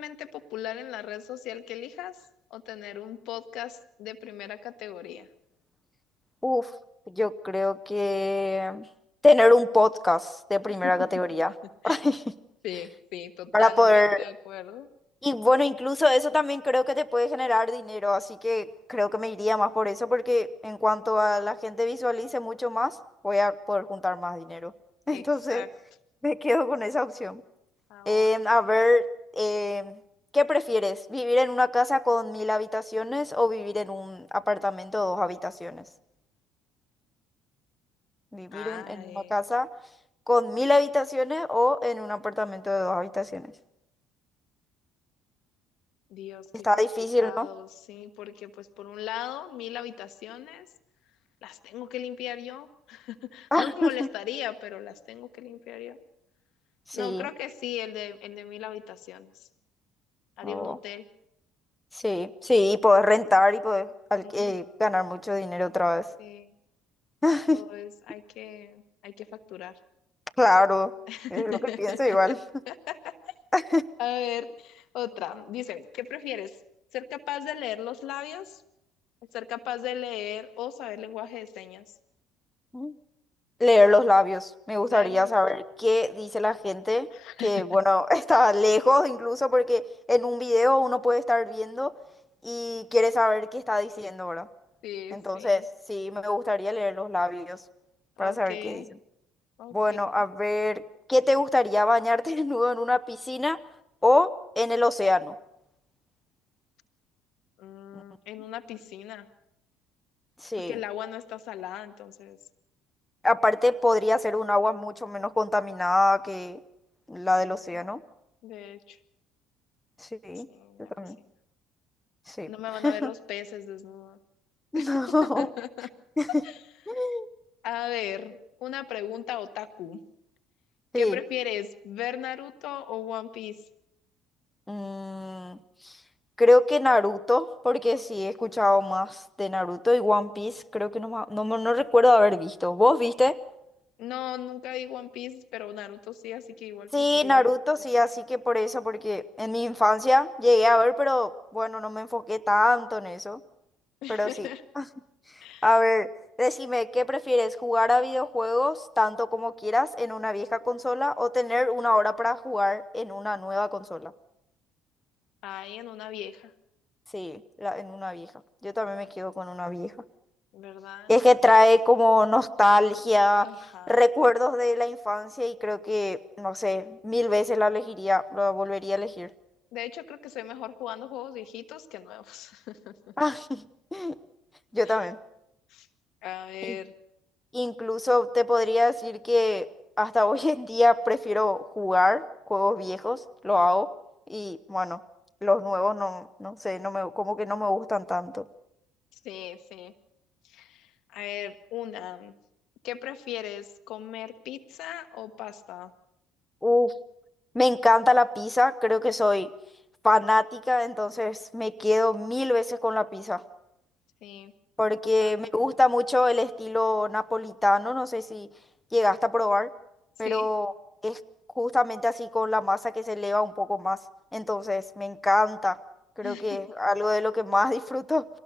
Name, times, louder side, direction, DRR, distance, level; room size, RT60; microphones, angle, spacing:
voice 1, 0.0-2.1 2.5-5.3 11.8-11.9 12.6-14.9 25.1-25.2 25.5-25.7 27.9-28.3 38.5-39.3 46.1-46.7 47.2-50.7 51.4-56.0 56.9-59.3 60.4-61.0 64.2-64.5 66.2-66.5 67.5-69.7 71.1-72.2 72.7-73.1 74.0-76.5 76.9-78.6 79.3-81.8 84.9-85.2 87.1-87.6 94.8-95.6 98.2-98.8 99.6-99.7 107.6-109.2 110.7-112.4 118.4-119.0 120.5-120.9 122.5-124.2 124.7-125.9 126.4-126.6 127.6-128.3 128.6-130.0 130.9-133.5 144.0-147.5 154.0-154.6 155.4-155.7 165.4-166.5 170.5-171.1 173.4-174.0 179.7-182.9 184.8-185.0 185.7-185.9 186.2-186.9 199.2-199.9 200.5-200.9 201.1-202.3 202.8-205.9 214.2-214.5 215.2-215.3 220.2-220.5 226.2-226.6, left 12 dB, 65° left, 9 dB, 1.2 m, -37 dB
voice 2, 7.2-8.8 9.2-11.5 11.8-12.2 13.5-14.3 15.2-23.0 23.2-24.7 25.1-25.6 26.2-27.4 28.1-29.1 29.3-30.0 30.3-35.8 38.3-39.7 40.3-43.5 46.6-47.5 53.5-54.1 57.0-57.3 60.4-60.8 62.0-66.1 67.2-67.6 70.4-70.9 71.3-72.4 73.5-73.8 82.7-82.9 83.6-87.1 87.4-89.8 90.1-91.9 92.4-94.5 95.1-95.6 95.9-97.6 98.2-98.8 99.7-100.8 101.1-103.6 104.0-105.3 110.4-110.7 113.2-116.6 117.1-118.0 120.2-120.5 121.0-121.2 122.3-122.5 122.8-123.1 124.7-125.5 126.2-126.3 126.9-127.3 130.9-131.2 134.7-135.6 136.4-143.4 146.9-153.4 154.1-154.5 154.8-154.9 155.6-156.1 156.4-164.1 167.1-168.3 168.6-169.9 171.1-173.5 173.9-179.3 183.2-183.6 183.9-184.1 184.7-185.2 186.6-186.8 187.5-189.7 190.0-192.2 192.5-193.2 193.4-193.9 194.3-195.0 195.4-198.4 206.6-206.9 207.5-209.5 210.0-213.4 214.8-218.5 218.9-219.7 220.2-220.7 221.0-221.2 221.6-224.0 224.3-225.8 226.2-228.3, left 2 dB, 15° left, 8 dB, 0.9 m, -24 dB
23.0 x 18.5 x 6.8 m, 0.82 s
hypercardioid pair, 65°, 0 cm